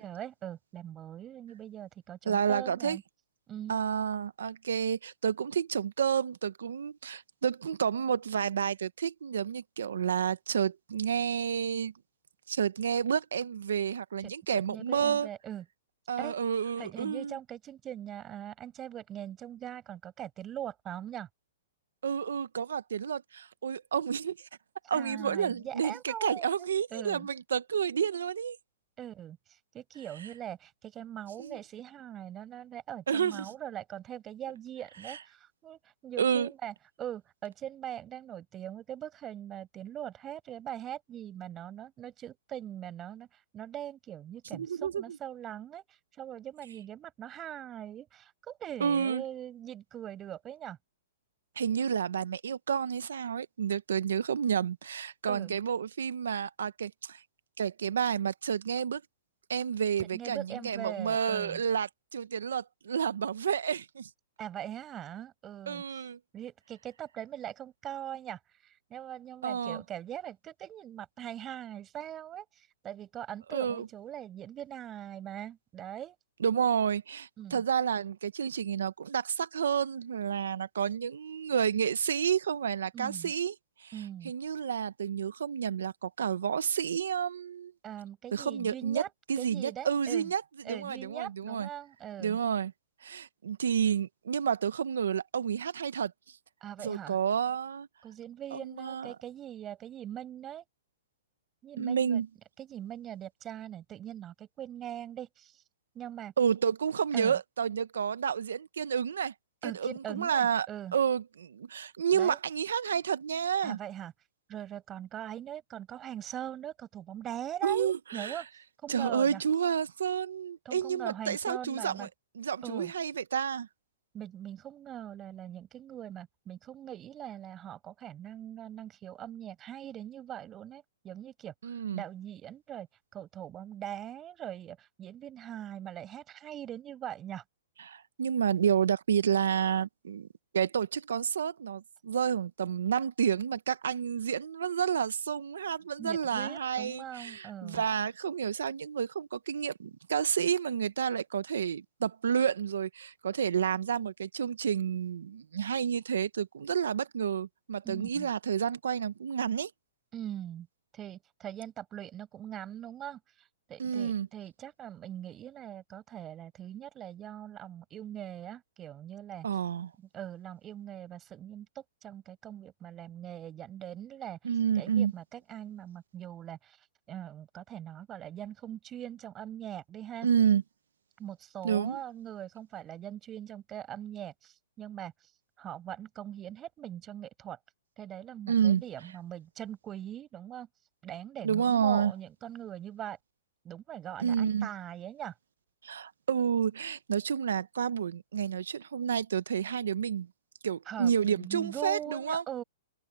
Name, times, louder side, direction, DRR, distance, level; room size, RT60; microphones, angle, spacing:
voice 1, 0.0-3.0 3.5-3.8 14.2-15.6 16.2-16.3 16.8-21.3 24.9-27.3 29.0-29.4 29.7-50.8 55.3-55.6 60.0-61.6 64.4-66.0 66.3-76.2 77.4-77.6 82.9-83.3 83.9-84.3 87.8-89.1 89.4-90.3 90.6-92.4 96.6-97.2 98.0-100.6 101.6-102.2 102.6-105.6 105.9-106.3 107.1-107.4 109.6-111.0 112.1-112.4 113.6-114.1 114.5-118.5 118.8-119.4 120.7-122.1 122.6-122.9 124.1-132.9 133.1-137.4 146.0-147.8 157.8-158.3 160.1-160.7 160.9-169.5 170.1-174.4 174.8-176.8 177.1-180.3 181.2-185.1 185.6-187.6 188.0-190.7 191.0-193.2 193.6-195.3 200.9-202.6, right 11 dB, 20° right, 7.1 m, -42 dB
voice 2, 2.2-3.0 3.7-11.9 12.5-15.3 16.1-17.4 22.0-24.4 24.9-28.6 31.4-31.6 33.1-33.5 35.1-35.2 36.2-36.5 44.5-45.2 48.8-49.2 51.6-57.2 57.6-59.0 59.5-64.1 65.7-66.2 69.4-69.8 73.5-73.9 76.4-83.5 83.8-83.9 84.2-87.7 88.3-89.0 89.3-91.7 92.2-92.7 93.0-96.1 96.8-97.9 98.5-99.1 101.8-102.3 106.4-109.3 109.6-110.7 110.9-113.8 117.6-118.4 118.9-122.1 122.4-123.7 131.6-132.0 137.8-140.3 140.5-159.7 163.8-164.3 169.4-169.9 174.4-175.1 180.2-180.6 181.6-182.0 188.5-188.8 191.4-192.1 194.2-194.7 195.8-200.3 200.6-202.4, right 8 dB, 85° right, 1.1 m, -30 dB
open air
hypercardioid pair, 160°, 0 cm